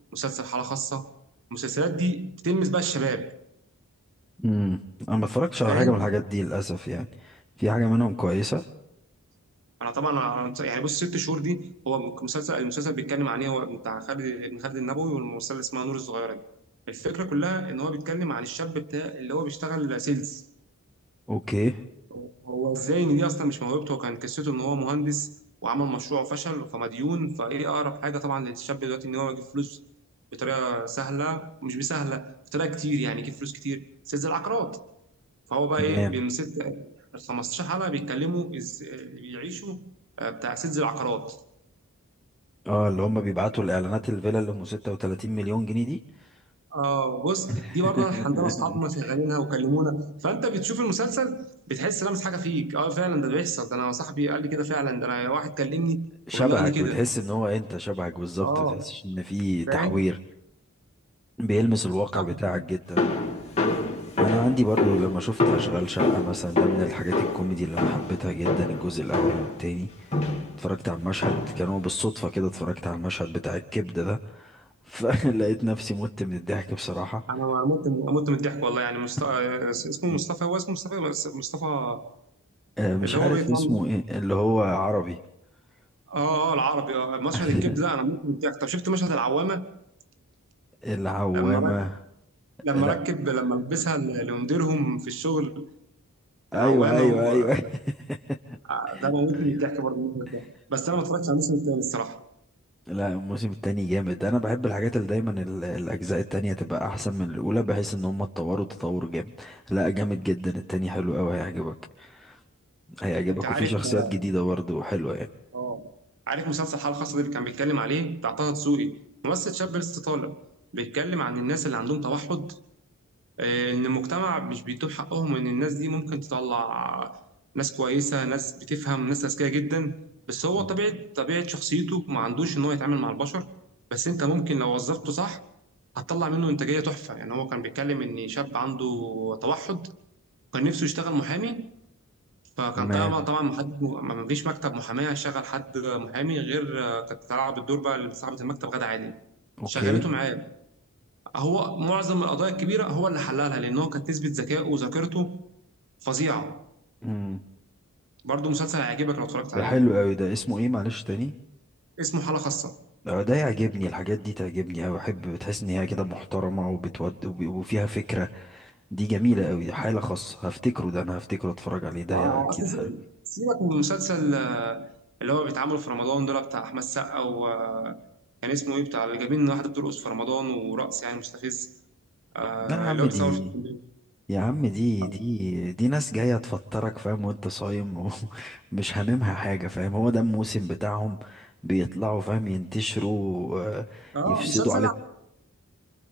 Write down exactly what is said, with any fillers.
مسلسل حاله خاصه. المسلسلات دي بتلمس بقى الشباب. امم انا ما اتفرجتش على حاجه من فاهم. الحاجات دي للاسف يعني. في حاجه منهم كويسه؟ انا طبعا أنا- يعني بص، ست شهور دي هو مسلسل المسلسل بيتكلم عن ايه؟ هو بتاع خالد ابن خالد النبوي، والممثله اللي اسمها نور الصغيره دي. الفكره كلها ان هو بيتكلم عن الشاب بتاع اللي هو بيشتغل سيلز. اوكي. هو ازاي ان دي اصلا مش موهبته، وكان قصته ان هو مهندس وعمل مشروع وفشل فمديون. فايه اقرب حاجه طبعا للشاب دلوقتي ان هو يجيب فلوس بطريقه سهله، مش بسهله، بطريقه كتير يعني، يجيب فلوس كتير، سيلز العقارات. فهو بقى ايه، تمام. بيمسك ال خمستاشر حلقه بيتكلموا إز... اللي بيعيشوا آه، بتاع سيلز العقارات. اه، اللي هم بيبعتوا الاعلانات الفيلا اللي ام ستة وتلاتين مليون جنيه دي. اه بص، دي برضه احنا عندنا اصحابنا شغالينها وكلمونا، فانت بتشوف المسلسل بتحس لامس حاجه فيك. اه فعلا ده بيحصل، ده انا صاحبي قال لي كده فعلا، ده انا واحد كلمني وقال لي شبهك، كده. بتحس ان هو انت شبهك بالظبط، اه بتحسش ان في فاهم. تحوير. بيلمس الواقع بتاعك جدا. انا عندي برضو لما شفت اشغال شقة مثلا، ده من الحاجات الكوميدي اللي انا حبيتها جدا، الجزء الاول والتاني. اتفرجت على المشهد، كانوا بالصدفة كده اتفرجت على المشهد بتاع الكبدة ده. فلقيت نفسي مت من الضحك بصراحة. انا مت مت من الضحك والله يعني. مصطفى اسمه مصطفى، هو اسمه مصطفى مصطفى آه، مش اللي هو عارف اسمه بيطلع. ايه اللي هو عربي. اه اه العربي. اه مشهد الكبد ده انا مت من الضحك. طب شفت مشهد العوامه لما رك... العوامة. لما لا. ركب لما لبسها ل- لمديرهم في الشغل، ايوه العوامه ايوه و... ايوه. آه، ده موتني من الضحك برضه المشهد ده. بس انا ما اتفرجتش على الموسم الثاني الصراحه. لا، الموسم التاني جامد. انا بحب الحاجات اللي دايما ال- الاجزاء التانية تبقى احسن من الاولى، بحيث ان هم اتطوروا تطور جامد. لا، جامد جدا، التاني حلو قوي، هيعجبك. انت هيعجبك، وفي عارف. شخصيات جديدة برضه حلوة يعني. اه عارف مسلسل حالة خاصة ده اللي كان بيتكلم عليه بتاع طه دسوقي، ممثل شاب لسه طالع، بيتكلم عن الناس اللي عندهم توحد. آه، ان المجتمع مش بيدوم حقهم، ان الناس دي ممكن تطلع ناس كويسة، ناس بتفهم، ناس اذكياء جدا. بس هو مم. طبيعة طبيعة شخصيته ما عندوش ان هو يتعامل مع البشر. بس انت ممكن لو وظفته صح هتطلع منه انتاجية تحفة. يعني هو كان بيتكلم ان شاب عنده توحد وكان نفسه يشتغل محامي. فكان طبعا تمام. طبعا ما حد ما فيش مكتب محاماه هيشغل حد محامي غير. كانت بتلعب الدور بقى صاحبة المكتب غادة عادل، اوكي. شغلته معاه. هو معظم القضايا الكبيره هو اللي حللها، لان هو كانت نسبه ذكائه وذاكرته فظيعه. مم. برضه مسلسل هيعجبك لو اتفرجت ده حلو عليه. قوي. ده اسمه ايه معلش تاني؟ اسمه حاله خاصه. اه، ده يعجبني، الحاجات دي تعجبني اوي، احب بتحس ان هي كده محترمة وبتود وب- وفيها فكرة. دي جميلة قوي، دي حالة خاصة، هفتكره ده، انا هفتكره اتفرج عليه، ده اه اكيد حلو. أصل سيبك من المسلسل آه، اللي هو بيتعمل في رمضان دول بتاع احمد السقا و آه، كان اسمه ايه بتاع اللي جايبين واحده بترقص في رمضان ورقص يعني مستفز. لا يا آه اللي عم، هو بيصور في دي الكلية. يا عم دي دي دي ناس جاية تفطرك فاهم، وانت صايم ومش هاممها حاجة فاهم، هو ده الموسم بتاعهم. بيطلعوا فاهم، ينتشروا، آه، اه يفسدوا مسلسل عليك.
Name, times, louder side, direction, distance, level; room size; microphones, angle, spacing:
voice 1, 0.1-1.1 1.5-3.3 5.7-6.1 9.8-16.4 16.9-20.4 22.1-25.3 25.6-29.8 30.3-34.9 35.5-39.8 40.2-41.4 46.7-57.0 58.4-58.8 59.7-60.0 62.1-62.6 77.3-82.1 83.0-83.8 86.1-89.6 91.3-91.9 92.6-95.7 96.5-97.5 98.7-102.2 113.3-114.3 115.5-115.9 116.3-120.4 120.7-122.5 123.4-127.2 127.5-130.0 130.3-133.5 133.9-135.4 135.9-139.9 140.5-141.7 142.6-149.2 149.7-150.4 151.3-155.4 156.0-156.6 158.2-159.8 162.0-162.8 172.1-173.0 173.3-174.9 175.2-178.0 178.4-181.7 182.3-183.8 185.0-185.1 194.1-194.9, right 3 dB, 60° right, 1.2 m, -27 dB
voice 2, 4.4-4.8 5.1-8.6 21.3-21.8 35.8-36.1 42.6-46.0 47.5-49.1 56.3-60.2 61.4-63.0 64.2-77.2 80.1-80.2 82.8-85.2 87.3-87.8 90.8-91.9 92.7-93.0 96.5-97.6 98.1-98.2 98.5-98.6 98.9-99.6 102.9-112.4 113.0-115.3 130.6-130.7 142.8-143.1 149.6-150.0 157.0-157.4 159.5-161.3 163.0-172.5 172.8-172.9 182.6-183.5 184.3-194.9, equal, ahead, 0.8 m, -27 dB
sound 1, 63.0-69.6 70.1-70.6 71.2-71.7, left 2 dB, 30° left, 2.4 m, -26 dB
26.0 x 24.5 x 4.1 m
head